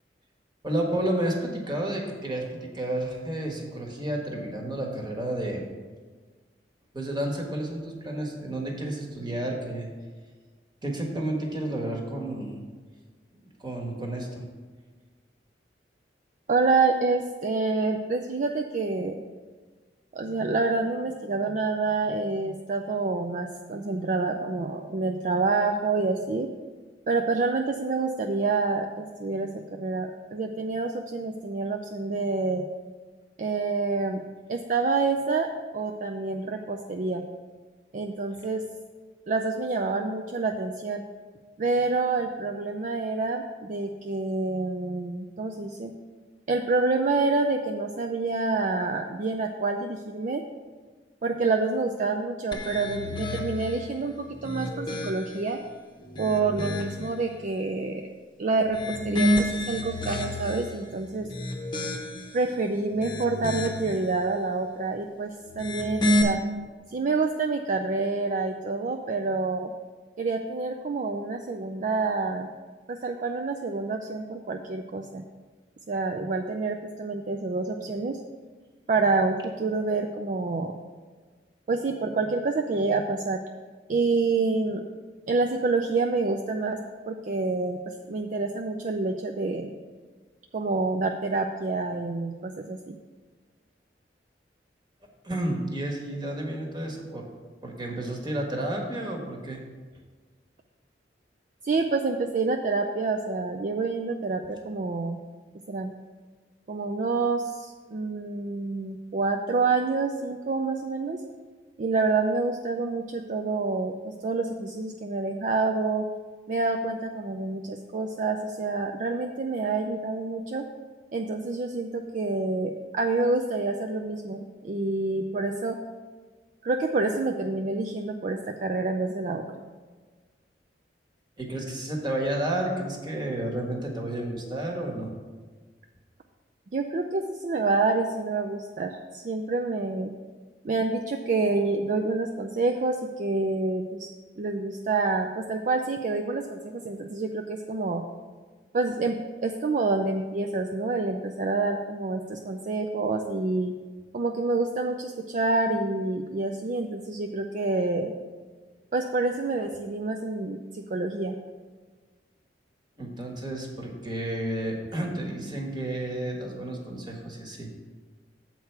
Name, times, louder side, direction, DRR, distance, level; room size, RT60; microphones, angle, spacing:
voice 1, 0.6-5.6 6.9-9.9 10.8-12.6 13.6-14.4 95.2-97.3 97.6-99.6 131.4-135.1 163.0-167.7, right 1 dB, 25° right, 0 dB, 1.4 m, -31 dB
voice 2, 16.5-19.2 20.1-26.5 27.1-32.7 33.4-34.2 34.5-35.5 35.7-37.2 37.9-38.6 39.3-41.0 41.6-45.9 46.5-50.4 51.2-55.6 56.2-58.0 58.4-61.3 62.3-66.4 66.9-69.7 70.2-72.5 72.9-75.2 75.9-78.2 78.9-80.7 81.7-83.4 83.9-84.8 85.3-86.8 87.1-89.8 90.5-93.0 101.6-105.2 105.7-105.9 106.7-111.2 111.8-116.1 116.5-120.7 121.1-125.8 126.6-129.6 136.7-140.1 140.6-144.1 144.4-148.0 148.7-153.7 154.1-158.1 158.9-161.4, right 3 dB, 45° right, 4 dB, 0.4 m, -27 dB
sound 1, 52.5-53.8 54.4-55.5 56.0-57.1 58.6-60.7 61.2-62.4 62.8-64.0 65.4-66.2, left 1 dB, 25° left, 0.9 m, -29 dB
8.1 x 4.6 x 6.7 m, 1.5 s
head